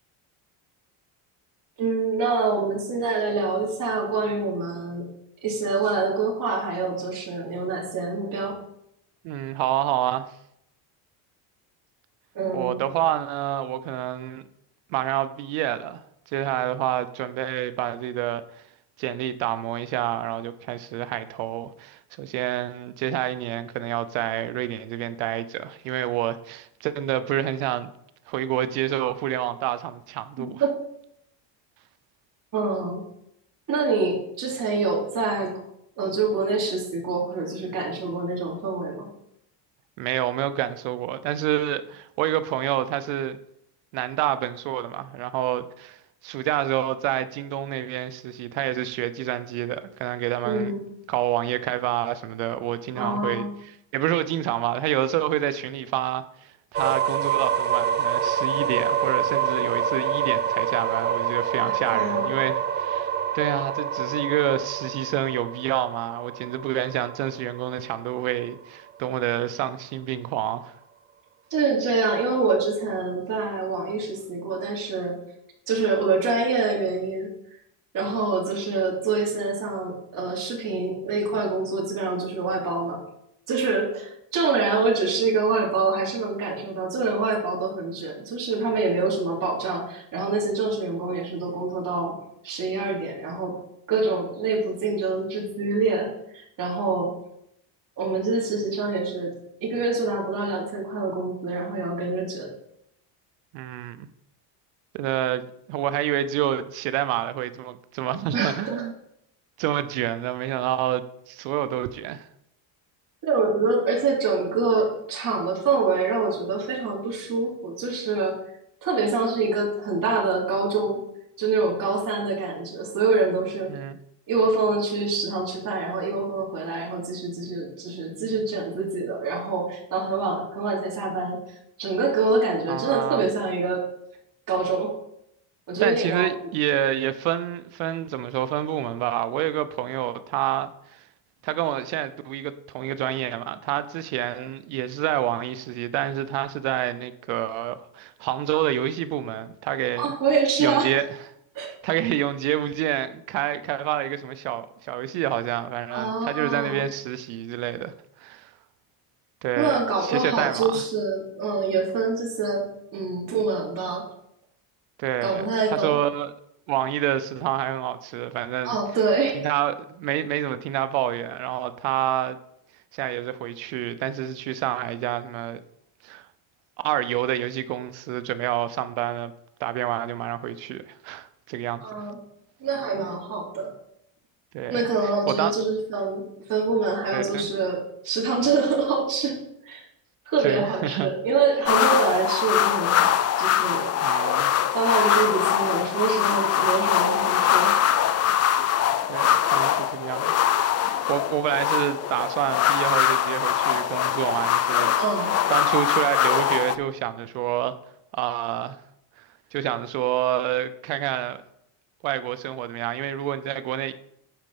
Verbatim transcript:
嗯，那我们现在来聊一下关于我们一些未来的规划，还有就是你有哪些目标？嗯，好啊，好啊。我的嗯话呢，我可能马上要毕业了，接下来的话，准备把自己的简历打磨一下，然后就开始海投。首先，接下来一年可能要在瑞典这边待着，因为我真的不是很想回国接受互联网大厂的强度。嗯，那你之前有在呃就是国内实习过，或者就是感受过那种氛围吗？没有没有感受过，但是我有个朋友他是南大本硕的嘛，然后暑假的时候在京东那边实习，他也是学计算机的，可能给他们嗯，搞网页开发啊什么的。我经常会，啊，也不是说经常吧，他有的时候会在群里发他工作到很晚，可能十一点或者甚至有一次一点才下班，我就觉得非常吓人，因为对啊，这只是一个实习生，有必要吗？我简直不敢想正式员工的强度会多么的丧心病狂。是这样，因为我之前在网易实习过，但是就是我的专业的原因，然后就是做一些像呃视频那一块工作，基本上就是外包嘛。就是纵然我只是一个外包，还是能感受到，就连外包都很卷，就是他们也没有什么保障，然后那些正式员工也是都工作到十一二点，然后各种内部竞争之激烈，然后我们这些实习生也是一个月就拿不到两千块的工资，然后也要跟着卷。嗯，真的，我还以为只有写代码的会这么这么这么卷的，没想到所有都卷。对，我觉得，而且整个场的氛围让我觉得非常不舒服，就是特别像是一个很大的高中，就那种高三的感觉，所有人都是嗯一窝蜂的去食堂吃饭，然后一窝蜂的回来，然后继续继续就是继续卷自己的，然后到很晚很晚才下班，整个给我的感觉真的特别啊，像一个高中，我觉得有但其实点压抑。也也分分怎么说分部门吧。我有个朋友，他他跟我现在读一个同一个专业嘛，他之前也是在网易实习，但是他是在那个杭州的游戏部门，他给啊，我也是啊。永劫，他给永劫无间开开发了一个什么小小游戏，好像反正他就是在那边啊，实习之类的，对，那搞不写写代好就码，是，嗯，也分这些，嗯，部门吧，搞不对，他太懂。说网易的食堂还很好吃，反正哦，听对，他没没怎么听他抱怨，然后他现在也是回去，但是是去上海一家什么二游的游戏公司，准备要上班了，答辩完了就马上回去，这个样子。嗯，那还蛮好的。那对，可能我觉得就我当，是分分部门，还有就对是食堂真的很好吃，特别对，好吃。因为杭州本来是那种，就是嗯，相当于是五星的，什么时候没有什么不好吃。对，他们是这个样子。我我本来是打算毕业后就直接回去工作嘛，就是嗯，当初出来留学就想着说啊、就想着说看看外国生活怎么样，因为如果你在国内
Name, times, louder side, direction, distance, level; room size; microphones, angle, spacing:
voice 1, 1.8-5.0 5.4-8.6 12.3-12.8 30.6-30.7 32.5-33.0 33.7-35.5 36.0-39.1 50.4-50.8 52.9-53.5 61.6-62.3 71.5-75.2 75.7-77.3 77.9-83.0 83.5-92.1 92.4-93.5 93.9-96.1 96.3-97.1 98.0-99.3 99.6-102.5 108.3-108.8 113.2-118.4 118.8-121.0 121.4-123.7 124.3-131.4 131.8-133.9 134.5-134.9 135.7-136.3 150.0-150.9 151.5-151.7 155.9-156.8 159.6-162.7 162.9-164.0 165.2-166.0 168.6-169.5 181.8-182.2 182.6-183.7 184.7-189.4 189.6-189.8 190.3-194.3 194.7-198.0 204.9-205.4, right 4 dB, 45° right, 2.9 m, -25 dB
voice 2, 9.2-10.3 12.5-14.4 14.9-16.0 16.3-18.4 19.0-27.9 28.3-30.6 40.0-43.4 43.9-50.7 51.1-53.5 53.9-63.1 63.3-70.7 103.5-104.1 104.9-108.9 109.6-112.3 123.7-124.0 132.7-133.3 135.8-141.0 141.4-150.1 150.6-151.1 151.6-157.9 158.2-158.5 159.4-160.8 165.0-166.3 166.7-168.8 169.3-172.4 172.9-175.6 176.0-176.3 176.8-179.3 179.6-182.1 184.5-184.8 185.3-185.5 187.1-187.5 190.4-191.1 194.0-194.5 199.1-204.9 205.2-207.7 208.1-208.8 209.2-209.3 209.5-211.4 212.0-213.9, right 13 dB, 85° right, 0.8 m, -28 dB
sound 1, 56.7-68.5, right 9 dB, 25° right, 0.4 m, -26 dB
sound 2, 191.7-206.8, left 10 dB, 35° left, 0.5 m, -22 dB
8.9 x 5.1 x 5.3 m
cardioid pair, 125°, 45 cm